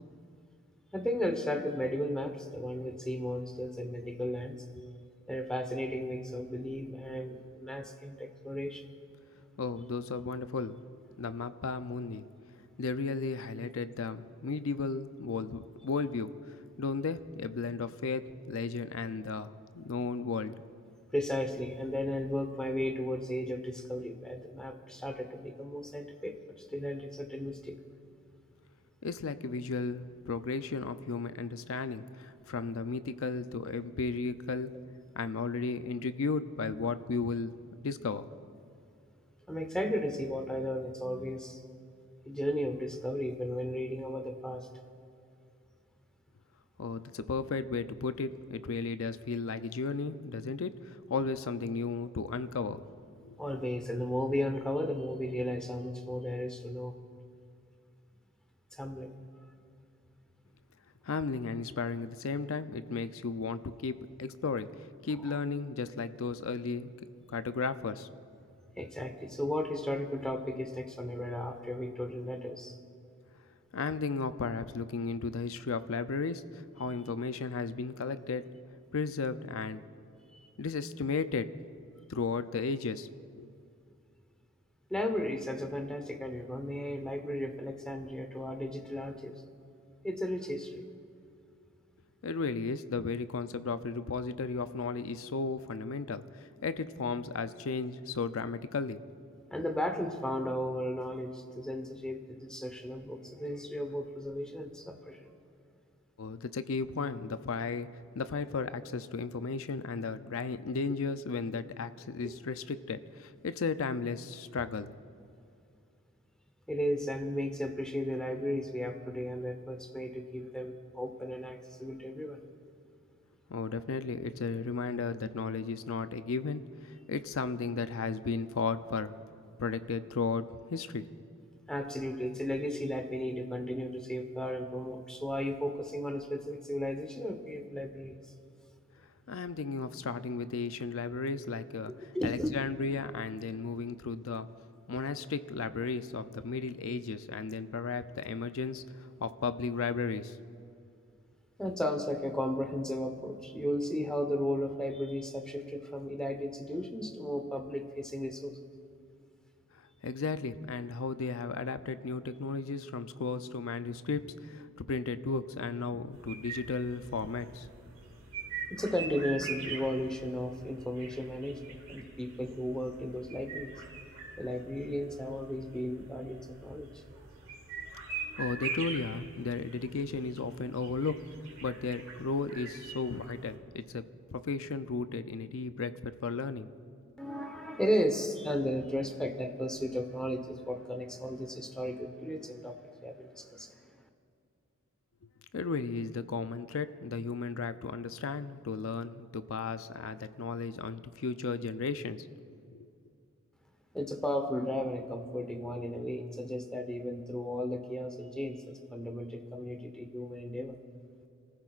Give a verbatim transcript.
I think I'll start with medieval maps, the one with sea monsters and mythical lands. They're a fascinating mix of belief and nascent exploration. Oh, those are wonderful. The Mappa Mundi. They really highlighted the medieval world, worldview, don't they? A blend of faith, legend, and the known world. Precisely, and then I'll work my way towards the age of discovery, where the map started to become more scientific but still had a certain mystic. It's like a visual progression of human understanding, from the mythical to empirical. I'm already intrigued by what we will discover. I'm excited to see what I learn. It's always a journey of discovery, even when reading about the past. Oh, that's a perfect way to put it. It really does feel like a journey, doesn't it? Always something new to uncover. Always, and the more we uncover, the more we realize how much more there is to know. It's humbling. Humbling and inspiring at the same time, it makes you want to keep exploring, keep learning, just like those early c- cartographers. Exactly. So, what historical topic is next on your radar after Victorian letters? I'm thinking of perhaps looking into the history of libraries, how information has been collected, preserved, and disestimated throughout the ages. Library is such a fantastic idea, from the Library of Alexandria to our digital archives. It's a rich history. It really is. The very concept of a repository of knowledge is so fundamental, yet it forms has changed so dramatically. And the battles found over knowledge, the censorship, the destruction of books, the history of both preservation and suppression. Oh, that's a key point. The fight, the fight for access to information and the dra- dangers when that access is restricted. It's a timeless struggle. It is, and it makes you appreciate the libraries we have today and the efforts made to keep them open and accessible to everyone. Oh, definitely. It's a reminder that knowledge is not a given. It's something that has been fought for, protected throughout history. Absolutely, it's a legacy that we need to continue to safeguard and promote. So, are you focusing on a specific civilization or creative libraries? I'm thinking of starting with the ancient libraries like uh, Alexandria and then moving through the monastic libraries of the Middle Ages and then perhaps the emergence of public libraries. That sounds like a comprehensive approach. You will see how the role of libraries have shifted from elite institutions to more public facing resources. Exactly, and how they have adapted new technologies from scrolls to manuscripts to printed books and now to digital formats. It's a continuous evolution of information management, and the people who work in those libraries. The librarians have always been guardians of knowledge. Oh, they truly are. Their dedication is often overlooked, but their role is so vital. It's a profession rooted in a deep respect for learning. It is, and the respect and pursuit of knowledge is what connects all these historical periods and topics we have been discussing. It really is the common thread, the human drive to understand, to learn, to pass uh, that knowledge on to future generations. It's a powerful drive and a comforting one in a way. It suggests that even through all the chaos and change, there's a fundamental community to human endeavor.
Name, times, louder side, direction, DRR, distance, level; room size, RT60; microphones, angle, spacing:
voice 1, 0.9-4.5 5.3-8.8 21.1-27.8 39.5-41.6 42.2-44.7 53.4-56.9 58.7-59.1 68.8-72.8 84.9-89.3 90.0-90.8 99.5-105.2 112.2-112.4 116.7-122.4 131.7-138.2 142.1-142.5 151.6-158.6 168.7-173.7 174.4-176.9 178.2-178.6 187.2-192.7 193.0-193.7 203.9-208.6 208.9-210.7, left 1 dB, 5° left, 4 dB, 1.0 m, -35 dB
voice 2, 9.6-10.8 11.2-12.3 12.8-20.6 29.0-34.7 35.2-37.5 37.8-38.3 46.8-52.8 53.2-53.4 61.0-66.9 67.3-68.1 73.7-78.5 78.9-79.8 80.6-81.5 82.1-83.1 83.4-83.5 92.2-99.0 106.2-107.9 108.1-114.9 123.5-129.1 129.6-131.0 139.3-141.9 142.2-144.5 144.9-150.4 160.0-167.7 178.4-181.3 181.6-184.0 184.3-186.7 195.5-202.3 202.7-202.9, left 4 dB, 70° left, 12 dB, 0.5 m, -35 dB
sound 1, 166.1-183.5, right 5 dB, 65° right, 2.4 m, -43 dB
29.0 x 14.5 x 2.5 m, 2.5 s
head